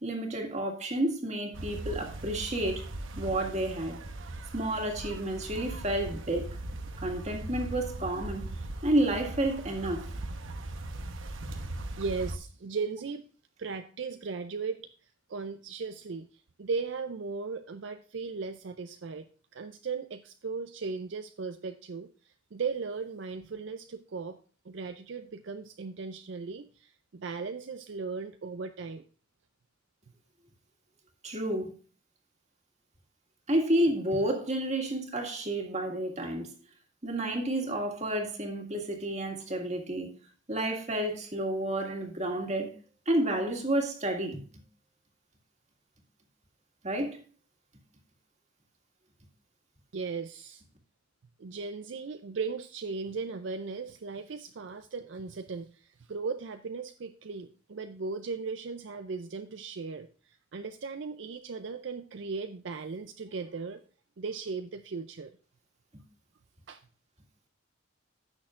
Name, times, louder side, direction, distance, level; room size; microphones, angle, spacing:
voice 1, 0.0-2.8 3.2-4.0 4.5-6.5 7.0-8.4 8.8-10.1 31.2-31.7 33.5-36.5 37.0-40.1 40.5-42.7 43.1-44.4 46.8-47.2, right 1 dB, 35° right, 1.9 m, -30 dB
sound 1, 1.5-12.4, right 2 dB, 90° right, 1.0 m, -39 dB
voice 2, 12.0-13.3 13.6-14.9 15.3-19.3 19.5-24.4 24.6-29.0 49.9-50.6 51.4-63.8 64.2-65.3 66.7-66.8, right 4 dB, 65° right, 0.5 m, -37 dB
15.5 x 6.5 x 2.4 m
head